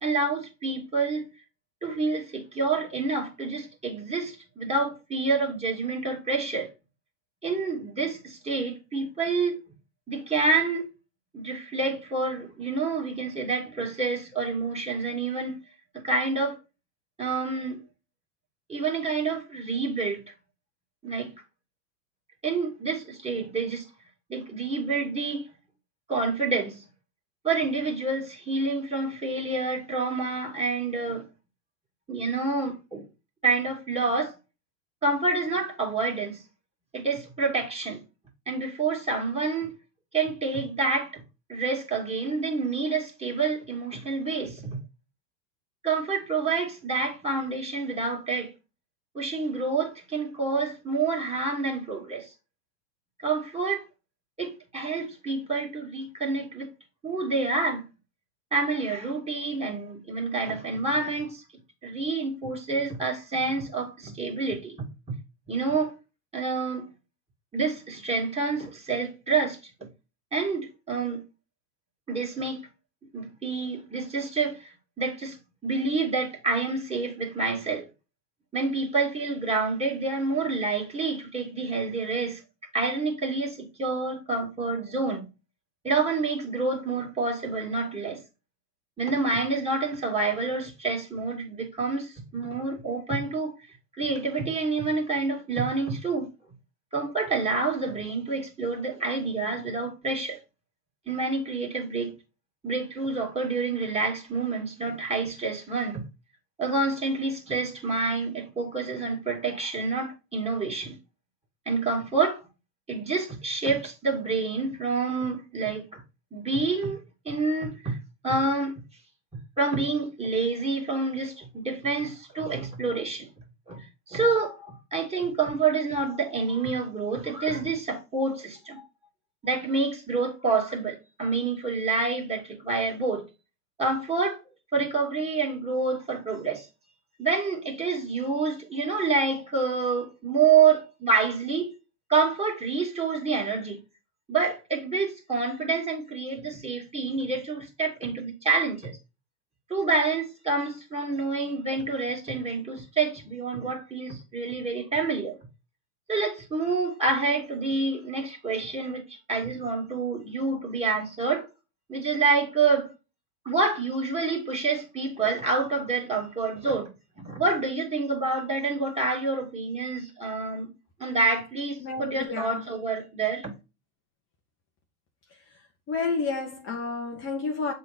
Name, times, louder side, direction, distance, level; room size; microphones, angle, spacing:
voice 1, 0.0-1.3 1.8-6.7 7.4-9.6 10.1-10.9 11.3-15.6 15.9-16.6 17.2-17.8 18.7-20.2 21.0-21.3 22.4-23.8 24.3-25.5 26.1-26.8 27.4-31.2 32.1-33.1 33.4-34.3 35.0-36.4 36.9-38.0 38.5-39.7 40.1-41.2 41.5-44.8 45.8-48.5 49.1-52.3 53.2-53.8 54.4-56.7 57.0-57.8 58.5-61.4 61.8-64.7 65.5-65.9 66.3-66.9 67.5-69.6 70.3-71.2 72.1-72.6 73.1-77.9 78.5-82.4 82.7-85.3 85.8-88.2 89.0-93.5 94.0-96.3 96.9-100.4 101.1-102.1 102.6-106.0 106.6-111.0 111.7-112.4 112.9-116.0 116.3-118.0 118.2-118.7 119.6-123.3 123.7-128.8 129.4-133.2 133.8-134.4 134.7-136.7 137.2-141.7 142.1-143.8 144.3-149.0 149.7-155.4 156.1-161.5 161.9-162.9 163.4-170.7 171.0-173.5, right 4 dB, 10° right, 2.5 m, -28 dB
voice 2, 171.8-172.6 175.9-177.7, left 4 dB, 25° left, 1.1 m, -30 dB
8.1 x 3.8 x 4.2 m
hypercardioid pair, 115°, 48 cm